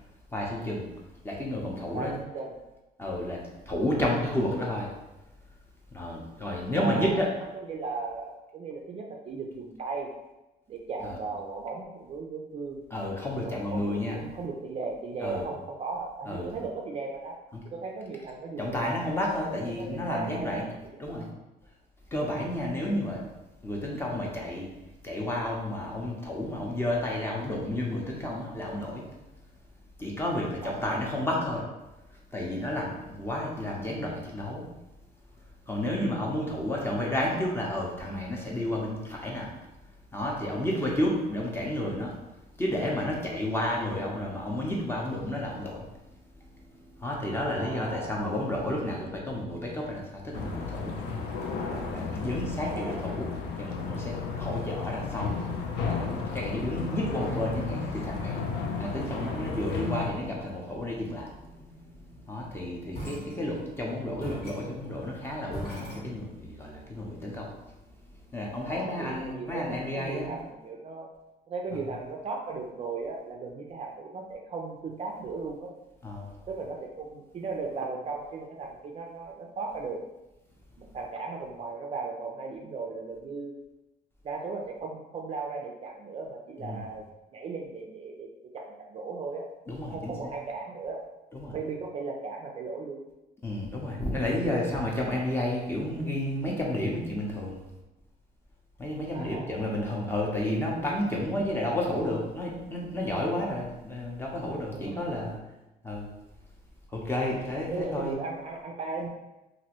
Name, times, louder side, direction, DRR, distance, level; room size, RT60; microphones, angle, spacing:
voice 1, 0.3-0.8 1.2-2.1 3.0-3.4 3.7-4.9 5.9-7.3 11.0-11.2 12.9-14.2 15.2-15.5 16.3-16.5 17.5-17.6 18.6-20.6 21.0-21.3 22.1-23.2 23.6-24.7 25.0-29.0 30.0-31.6 32.3-34.6 35.7-39.5 40.1-42.1 42.6-45.8 46.7-53.3 53.6-67.5 68.3-70.3 71.7-71.8 76.0-76.3 86.6-86.8 89.7-90.3 91.3-91.5 93.4-97.6 98.8-105.4 105.8-106.1 106.9-108.1, left 1 dB, 15° left, -2 dB, 0.7 m, -31 dB
voice 2, 1.9-2.6 6.7-7.2 7.7-10.1 10.7-12.8 13.4-17.4 17.6-18.8 19.7-20.7 21.0-21.1 30.6-31.0 47.6-48.7 52.7-53.2 68.7-71.1 71.5-75.7 76.5-80.0 80.8-83.5 84.2-87.1 87.3-88.3 88.5-89.5 89.9-91.0 91.5-93.0 99.1-99.6 104.7-105.2 107.7-109.1, right 4 dB, 35° right, 1 dB, 0.4 m, -37 dB
sound 1, 50.3-60.1, left 5 dB, 80° left, 0.5 m, -33 dB
sound 2, 62.9-63.8 64.2-66.6, equal, 60° left, 1.4 m, -40 dB
2.9 x 2.5 x 2.9 m, 1.0 s
cardioid pair, 110°, 17 cm